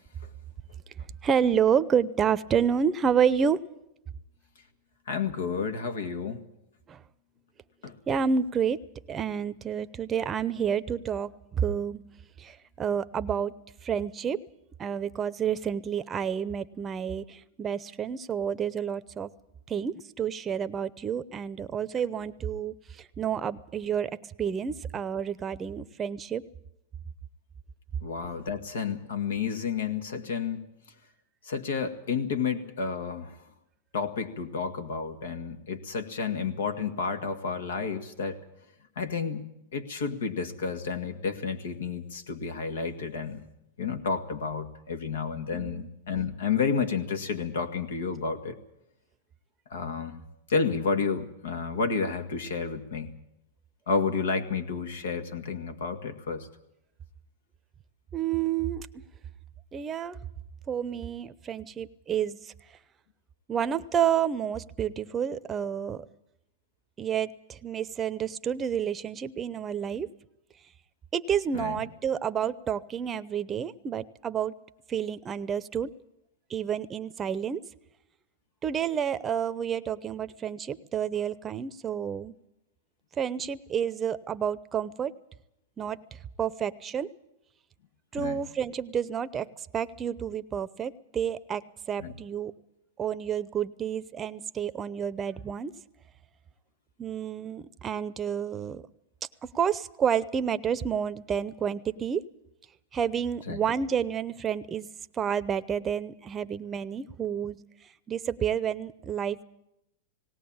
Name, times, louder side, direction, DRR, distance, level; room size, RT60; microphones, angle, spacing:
voice 1, 1.2-3.6 6.9-7.0 8.1-8.8 9.1-12.0 12.4-13.5 13.8-14.4 14.8-19.3 19.7-26.4 45.5-45.9 58.1-58.9 59.7-60.2 60.7-62.5 63.5-66.0 67.0-70.1 71.1-74.5 74.9-75.9 76.5-77.6 78.6-82.3 83.2-85.1 85.8-86.0 86.4-87.1 88.1-89.5 89.7-92.5 93.0-95.7 97.0-98.8 99.5-102.2 102.9-104.9 105.1-107.6 108.1-109.4, right 8 dB, 25° right, 14 dB, 0.7 m, -29 dB
voice 2, 5.1-6.4 7.8-7.9 28.0-30.7 31.4-33.3 33.9-38.4 39.0-39.5 39.7-43.4 43.8-48.6 49.7-50.2 50.5-53.1 53.9-56.5 71.5-71.8 88.2-88.4 92.0-92.1 103.5-103.6, left 5 dB, 85° left, 8 dB, 2.0 m, -31 dB
18.5 x 18.0 x 8.7 m, 0.84 s
hypercardioid pair, 125°, 0 cm